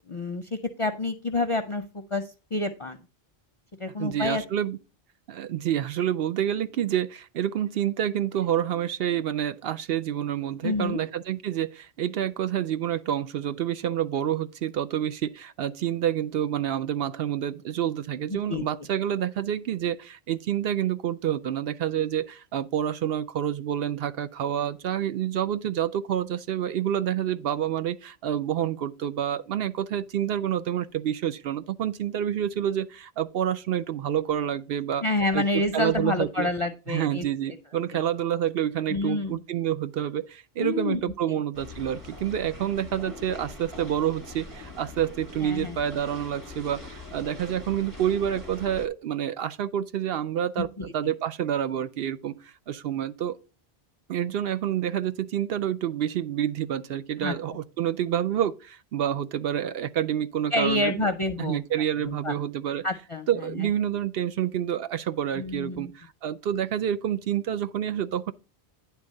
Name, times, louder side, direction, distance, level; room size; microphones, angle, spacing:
voice 1, 0.0-3.0 3.8-4.4 10.6-11.0 18.3-18.6 35.0-37.6 37.9-38.0 38.9-39.4 40.6-41.0 41.3-41.4 45.4-45.8 50.6-51.1 57.2-57.3 60.5-61.6 62.0-62.3 62.8-63.7 65.3-65.9, left 2 dB, 35° left, 0.6 m, -29 dB
voice 2, 4.0-4.8 5.3-35.0 35.3-36.5 36.9-53.4 54.1-61.1 61.4-62.8 63.3-68.3, right 10 dB, 70° right, 0.8 m, -28 dB
sound 1, 41.5-48.9, left 3 dB, 20° right, 1.3 m, -42 dB
10.0 x 3.5 x 6.4 m
omnidirectional pair, 1.1 m